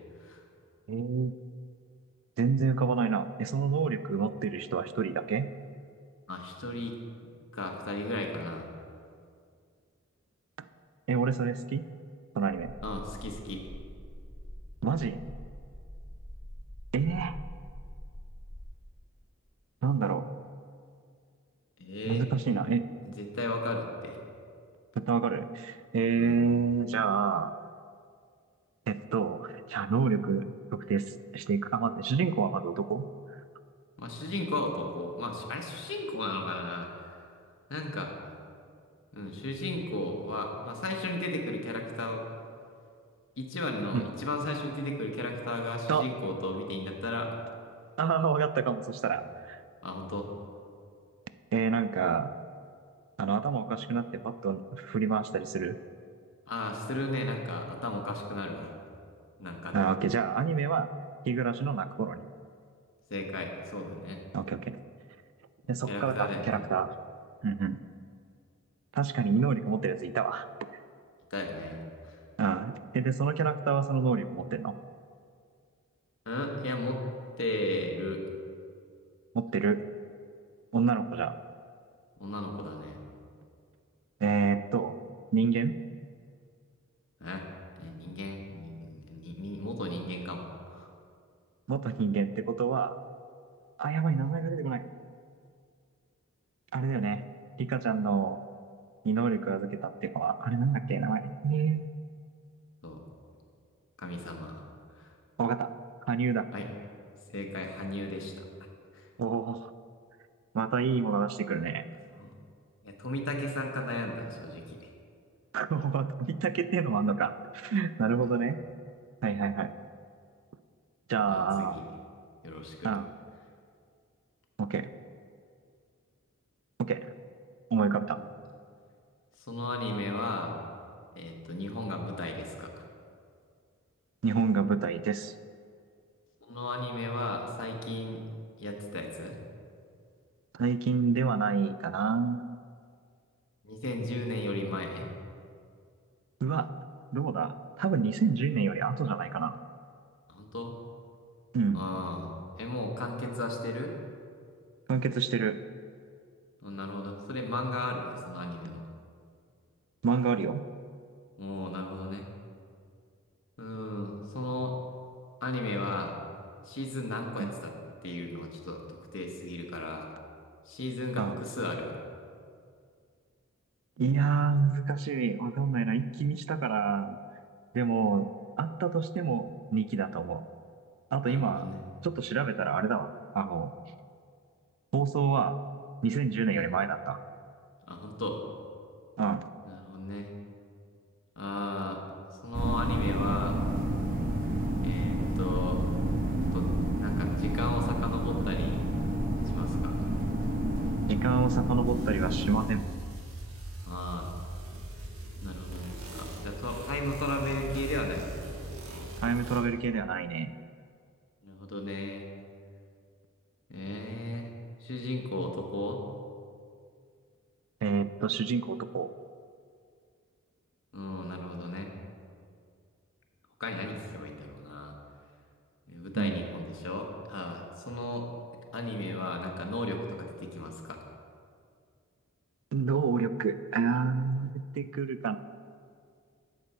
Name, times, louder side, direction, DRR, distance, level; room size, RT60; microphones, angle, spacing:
voice 1, 0.9-1.3 2.4-5.5 11.1-11.8 12.4-12.7 14.8-15.2 16.9-17.4 19.8-20.3 22.1-22.8 25.0-27.5 28.9-31.0 31.3-33.1 43.9-44.1 45.9-46.1 48.0-49.2 49.5-49.6 51.5-52.3 53.2-55.8 59.7-60.9 61.2-62.3 64.3-64.8 65.7-67.0 67.4-67.8 68.9-70.5 72.4-74.7 79.3-79.8 80.7-81.3 84.2-85.0 85.3-85.7 91.7-92.9 93.8-94.8 96.7-97.2 97.6-98.4 99.0-101.9 105.4-105.7 106.1-106.5 109.2-109.7 110.5-111.9 115.5-118.6 119.2-119.7 121.1-121.8 122.8-123.1 124.6-124.9 126.8-127.0 127.7-128.2 134.2-135.3 140.5-142.4 146.4-146.7 147.1-149.6 151.5-151.8 154.9-155.6 160.0-160.6 167.4-167.5 171.2-171.4 174.0-177.2 177.7-178.3 178.6-180.4 181.1-181.7 182.0-183.7 184.9-185.6 186.0-187.2 189.2-189.5 201.1-202.8 209.2-210.5 217.8-219.1 226.1-226.4 232.7-235.4, right 6 dB, 70° right, 14 dB, 0.3 m, -28 dB
voice 2, 6.3-7.0 7.5-8.7 12.8-13.6 21.8-22.2 22.5-22.6 23.0-24.2 26.2-26.4 34.0-37.1 37.7-38.1 39.1-42.2 43.4-47.3 49.0-49.1 49.8-50.3 56.5-58.7 59.4-59.8 63.1-64.2 65.9-66.6 71.3-71.8 72.0-72.2 76.3-77.0 77.4-78.2 82.2-83.0 87.2-87.4 87.8-90.4 90.7-90.9 102.8-103.0 104.0-104.6 106.5-106.7 107.3-108.4 108.9-109.1 112.2-112.3 112.8-114.9 121.3-121.8 122.4-122.9 129.4-130.6 131.2-132.7 136.4-138.2 138.6-139.4 143.6-145.1 150.3-150.8 151.7-153.9 156.6-158.8 161.4-162.2 163.6-164.7 165.4-166.1 166.7-167.7 168.0-170.1 170.7-171.9 181.3-181.8 186.5-186.7 187.9-188.4 189.6-190.3 191.4-192.0 192.4-193.6 194.8-195.9 196.5-196.7 197.0-198.8 199.4-200.0 203.8-204.3 205.4-208.3 211.4-212.2 213.7-214.5 214.8-216.1 220.9-221.9 223.6-225.0 225.9-228.2 228.7-231.0, left 1 dB, 65° left, 3 dB, 1.1 m, -35 dB
sound 1, 12.5-18.7, equal, 10° left, 1.7 m, -44 dB
sound 2, 192.5-202.7, right 1 dB, 40° right, 0.7 m, -29 dB
sound 3, 201.8-209.6, right 1 dB, 85° right, 1.4 m, -40 dB
11.0 x 6.8 x 4.3 m, 2.2 s
head